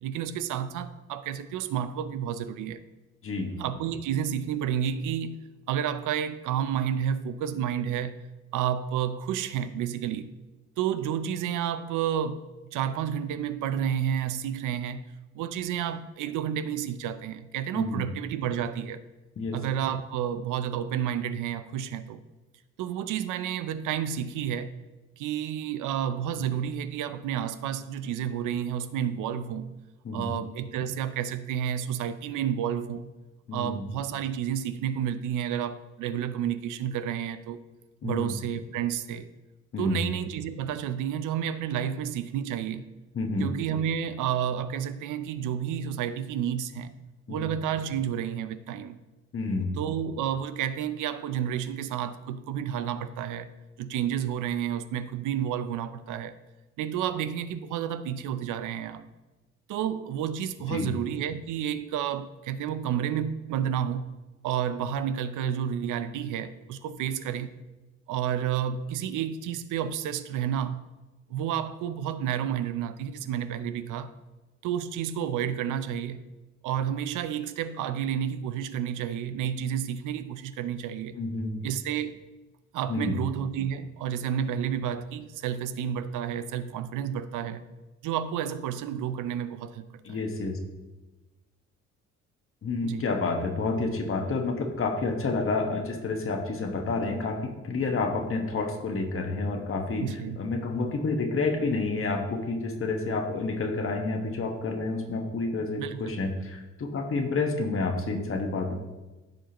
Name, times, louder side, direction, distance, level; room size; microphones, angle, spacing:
voice 1, 0.0-2.8 3.6-5.4 5.7-8.2 8.5-10.3 10.8-12.5 12.7-15.0 15.3-19.0 19.5-22.2 22.8-24.7 25.2-29.7 30.1-33.1 33.5-37.6 38.0-39.3 39.8-42.9 43.4-47.0 47.3-49.0 49.8-53.5 53.8-56.4 56.8-59.0 59.7-64.0 64.4-67.5 68.1-70.8 71.3-74.1 74.6-76.2 76.6-81.1 81.6-82.1 82.7-87.6 88.0-90.2 92.8-93.1 100.0-100.4 105.8-106.2, right 9 dB, 85° right, 0.6 m, -30 dB
voice 2, 3.2-3.5 17.7-18.1 19.4-19.6 30.0-30.3 33.5-33.8 38.0-38.3 39.7-40.0 43.1-43.5 47.3-47.5 49.3-49.7 60.7-60.9 81.1-81.6 82.9-83.2 90.0-90.6 92.6-108.7, left 3 dB, 45° left, 1.4 m, -29 dB
14.5 x 5.0 x 3.0 m
cardioid pair, 90°, 30 cm